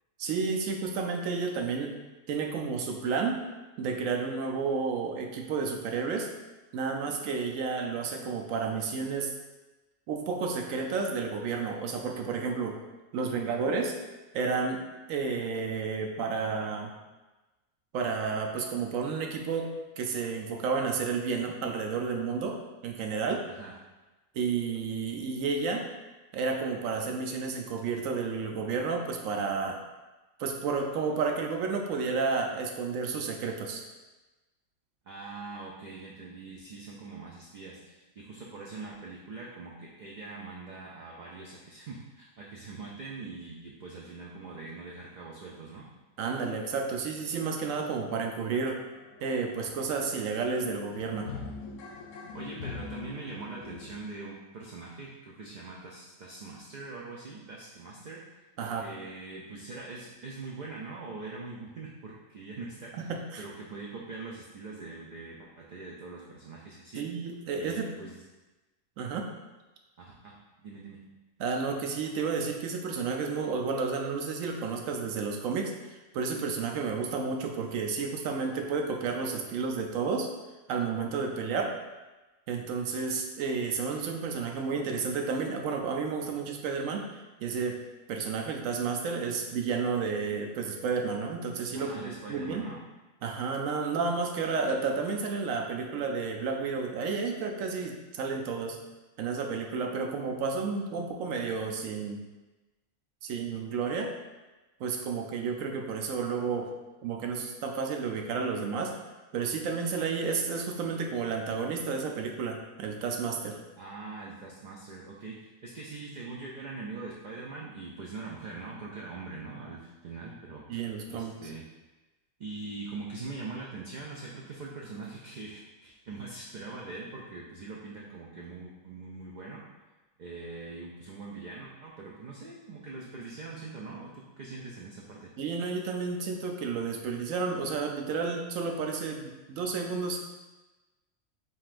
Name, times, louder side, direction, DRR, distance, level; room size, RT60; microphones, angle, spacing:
voice 1, 0.2-2.0 2.3-3.4 3.8-6.3 6.7-9.3 10.1-12.8 13.1-14.0 14.3-14.8 15.1-16.9 17.9-23.4 24.3-25.9 26.3-29.8 30.4-33.8 46.2-48.8 49.2-51.3 58.6-58.8 63.0-63.5 67.0-67.9 69.0-69.3 71.4-80.3 80.7-81.7 82.5-87.8 88.1-92.6 93.2-98.8 99.2-102.2 103.2-104.1 104.8-106.7 107.0-108.9 109.3-113.6 120.7-121.5 135.4-140.2, right 5 dB, 85° right, 2 dB, 1.0 m, -31 dB
voice 2, 35.1-45.9 52.3-58.4 58.8-63.1 63.4-67.1 67.6-68.2 70.0-71.0 91.7-92.8 113.8-120.7 121.1-121.6 122.4-129.6 130.2-135.3, right 3 dB, 60° right, -3 dB, 0.4 m, -42 dB
sound 1, 48.5-53.9, left 4 dB, 80° left, 1.0 m, -44 dB
5.4 x 3.6 x 2.5 m, 1.1 s
omnidirectional pair, 1.3 m